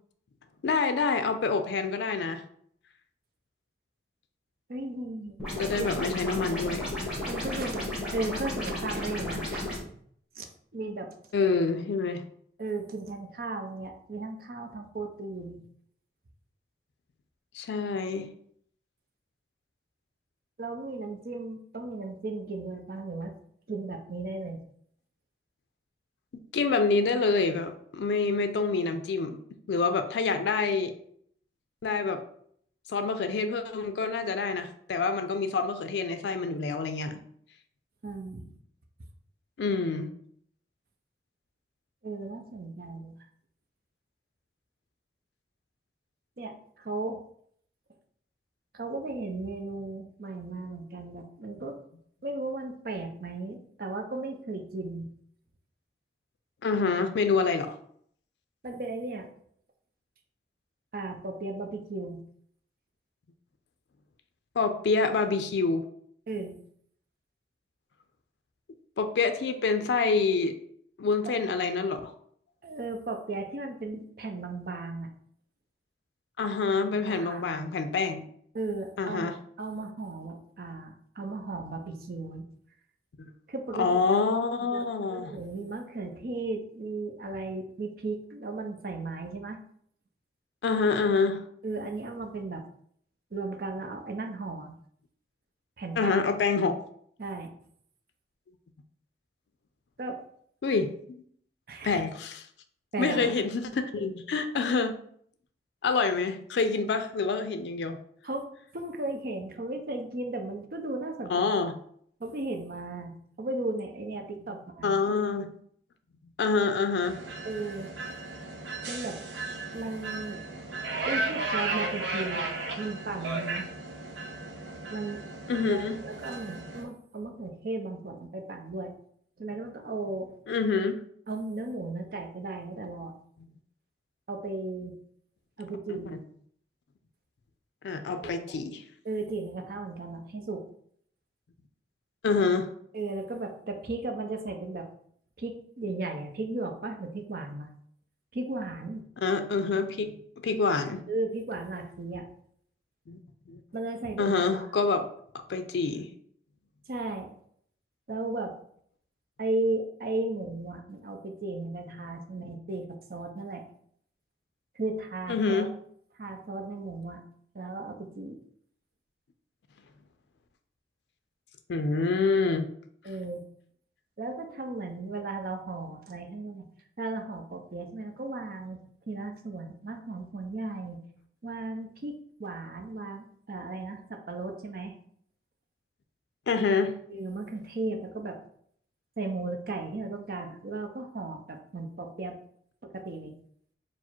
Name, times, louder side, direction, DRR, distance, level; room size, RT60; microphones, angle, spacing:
voice 1, 0.6-2.4 5.6-6.9 11.3-12.2 17.5-18.3 26.5-29.4 29.7-30.9 31.8-32.2 32.9-37.2 39.6-40.1 56.6-57.8 64.6-65.8 69.0-70.6 71.0-72.1 76.4-78.3 79.0-79.4 83.2-83.3 83.8-85.4 90.6-91.4 96.0-96.8 100.6-101.2 101.8-102.5 103.0-104.9 105.8-108.0 111.3-111.7 114.8-115.5 116.4-117.2 120.8-121.0 125.5-126.0 130.5-131.0 135.9-136.0 137.8-138.8 142.2-142.7 149.2-150.1 150.4-151.0 153.1-153.2 153.5-153.6 154.2-155.1 155.5-156.1 162.0-162.1 165.3-165.7 171.7-172.7 186.5-187.0, left 4 dB, 80° left, 8 dB, 0.4 m, -27 dB
voice 2, 4.7-5.3 5.8-5.9 7.3-9.6 10.4-11.1 12.6-15.6 20.6-23.3 23.7-24.6 38.0-38.5 42.0-43.1 46.4-47.2 48.7-51.8 52.2-55.1 58.6-59.3 60.9-62.2 66.3-66.6 72.6-75.1 77.1-77.6 78.5-79.3 79.6-82.4 83.5-84.1 84.6-89.6 91.6-92.6 93.3-94.8 95.8-96.2 97.2-97.5 100.0-100.2 101.7-102.0 102.9-103.3 108.2-108.4 108.7-111.4 112.2-115.0 117.4-117.9 118.9-119.2 119.7-120.4 120.8-122.5 122.8-123.7 124.9-125.2 125.7-128.9 129.4-130.3 131.3-133.1 134.3-135.0 135.6-136.2 138.2-138.3 139.0-140.7 142.9-144.9 145.4-147.7 148.3-149.0 151.1-152.3 153.7-154.7 156.9-157.3 158.1-158.5 159.4-163.6 164.8-165.7 166.2-167.2 167.5-168.4 173.0-173.4 174.2-176.7 177.0-178.8 179.1-181.0 181.4-185.0 187.1-188.4 189.2-192.4 192.8-193.3, right 2 dB, 55° right, 5 dB, 0.6 m, -35 dB
sound 1, 5.4-9.8, left 1 dB, 5° right, 1.2 m, -33 dB
sound 2, 117.0-126.8, right 3 dB, 90° right, 0.7 m, -35 dB
4.6 x 2.0 x 4.3 m, 0.63 s
head